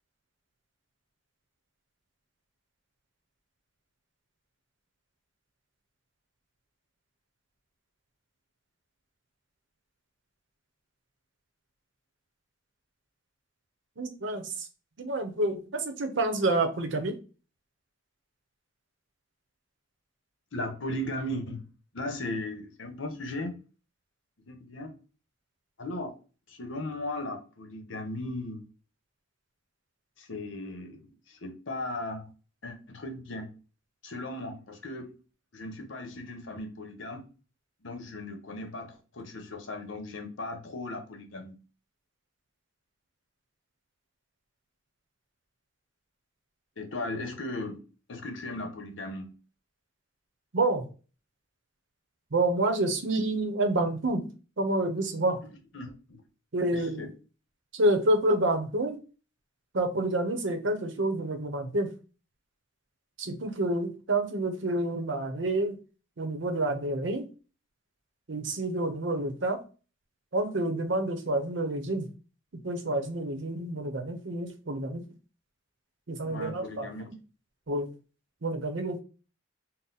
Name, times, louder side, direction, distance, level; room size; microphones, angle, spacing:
voice 1, 14.0-14.4 15.0-17.1 50.5-50.8 52.3-54.3 54.6-55.4 56.5-57.0 57.7-59.0 59.7-61.9 63.2-65.8 66.2-67.2 68.3-69.6 70.3-72.1 72.6-75.0 76.1-76.9 77.7-77.9 78.4-79.0, right 2 dB, 70° right, 0.7 m, -28 dB
voice 2, 20.5-21.6 21.9-23.6 24.5-24.9 25.8-26.2 26.5-28.6 30.2-32.3 32.6-33.5 34.0-35.1 35.5-37.3 37.8-41.5 46.8-47.8 48.1-49.3 55.4-56.2 56.7-57.1 76.2-77.1, left 1 dB, 80° left, 0.9 m, -37 dB
3.9 x 2.1 x 4.0 m
head